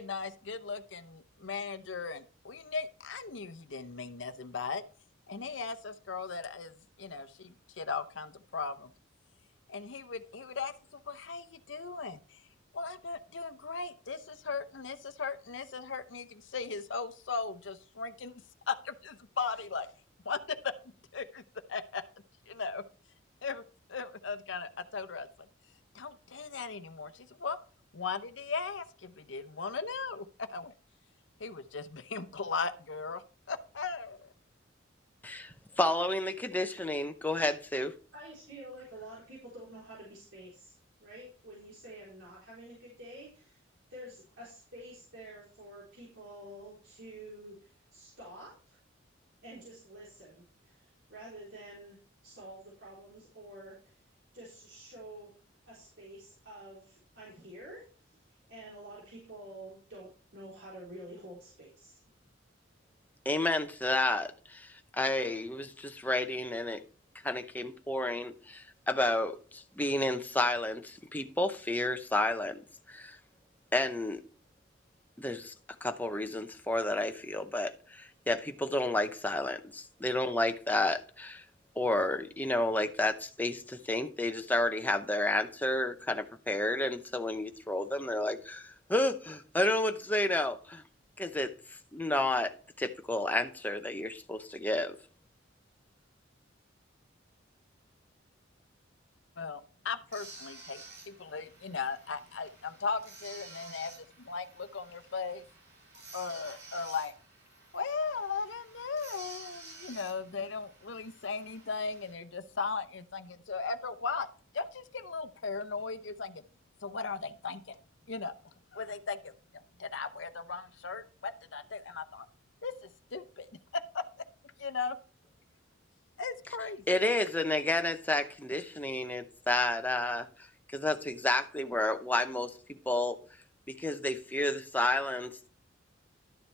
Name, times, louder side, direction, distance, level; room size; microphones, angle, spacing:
voice 1, 0.0-4.8 5.3-8.9 9.7-10.7 11.1-12.4 12.7-19.9 20.2-20.7 21.1-21.4 21.7-22.0 22.5-22.8 23.4-23.6 23.9-25.3 25.9-27.6 27.9-30.7 31.4-34.3 99.4-103.9 104.2-105.4 106.1-107.1 107.7-114.3 114.5-116.4 116.8-117.8 118.1-118.3 118.7-122.3 122.6-123.5 123.7-124.0 124.6-125.0 126.2-126.8, left 5 dB, 70° left, 0.8 m, -37 dB
voice 2, 35.2-38.0 63.2-66.8 67.2-72.6 72.9-73.2 73.7-74.2 75.2-75.5 75.8-81.4 81.8-90.8 91.2-95.0 126.9-133.2 133.7-135.5, left 1 dB, 10° left, 0.7 m, -31 dB
voice 3, 38.1-43.6 43.9-48.8 49.4-54.0 54.3-55.4 55.7-58.0 58.3-62.0, right 1 dB, 75° right, 3.8 m, -49 dB
sound 1, 100.1-112.1, right 3 dB, 60° right, 5.3 m, -52 dB
12.0 x 7.1 x 3.3 m
head